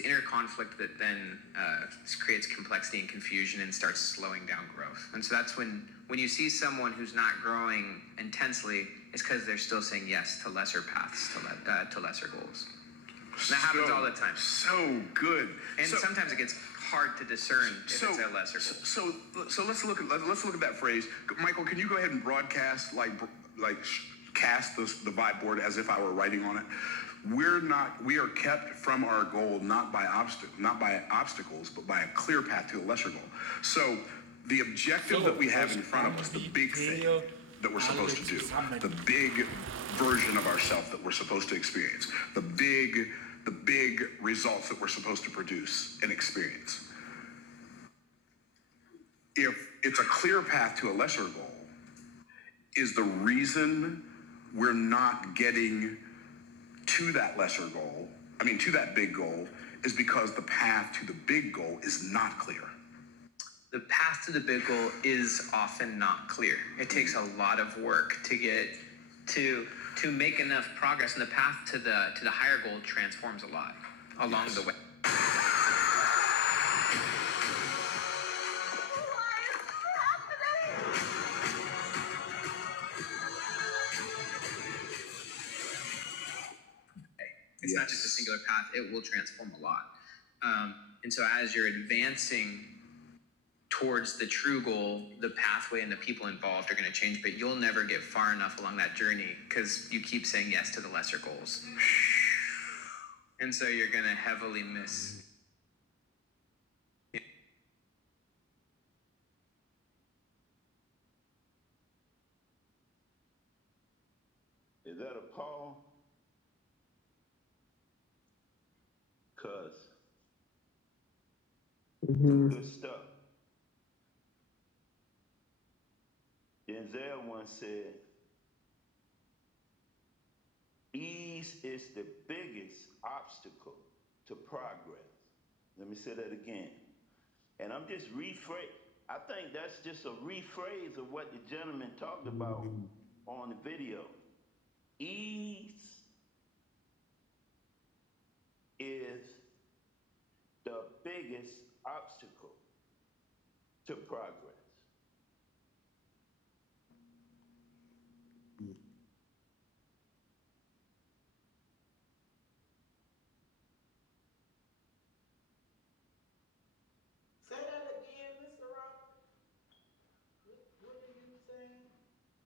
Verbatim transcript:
inner conflict that then uh, creates complexity and confusion and starts slowing down growth. And so that's when, when you see someone who's not growing intensely, it's because they're still saying yes to lesser paths, to, le- uh, to lesser goals. And that happens so, all the time. So good. And so, sometimes it gets hard to discern if so, it's a lesser goal. So, so, so let's look at let's look at that phrase. Michael, can you go ahead and broadcast like like cast the, the vibe board as if I were writing on it? We're not. We are kept from our goal not by obstacle, not by obstacles, but by a clear path to a lesser goal. So the objective so, that we have in front of us, the big thing that we're supposed to do, the big version of ourselves that we're supposed to experience, the big, the big results that we're supposed to produce and experience. If it's a clear path to a lesser goal, is the reason we're not getting to that lesser goal, I mean, to that big goal, is because the path to the big goal is not clear. The path to the big goal is often not clear. It takes a lot of work to get to to make enough progress, and the path to the to the higher goal transforms a lot along yes. the way. It's yes. not just a singular path, it will transform a lot. Um, and so as you're advancing towards the true goal, the pathway and the people involved are going to change, but you'll never get far enough along that journey because you keep saying yes to the lesser goals. And so you're going to heavily miss. Is that a Paul? Cuz. Mm-hmm. Good stuff. Denzel once said, ease is the biggest obstacle to progress. Let me say that again. And I'm just rephrase. I think that's just a rephrase of what the gentleman talked about on the video. Ease is the biggest obstacle to progress. Say that again, Mister Rock. What, what are you saying?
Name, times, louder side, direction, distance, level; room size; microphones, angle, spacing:
voice 1, 0.0-47.9 49.4-63.1 63.4-86.6 87.0-87.3 87.6-90.7 91.0-93.0 93.7-105.2 122.0-122.5 142.3-142.4 158.6-158.7, left 8 dB, 55° left, 0.4 m, -32 dB
sound 1, 34.9-40.8, right 6 dB, 75° right, 0.5 m, -35 dB
voice 2, 114.8-115.8 119.4-119.9 122.3-123.1 126.7-128.0 130.9-133.8 134.3-135.1 135.8-136.7 137.6-138.8 139.1-142.7 143.3-144.1 145.0-146.0 148.8-149.4 150.6-152.5 153.9-154.5, equal, 5° left, 0.7 m, -46 dB
voice 3, 167.4-169.4 169.7-172.0, left 3 dB, 75° left, 2.2 m, -50 dB
14.0 x 9.9 x 5.3 m
head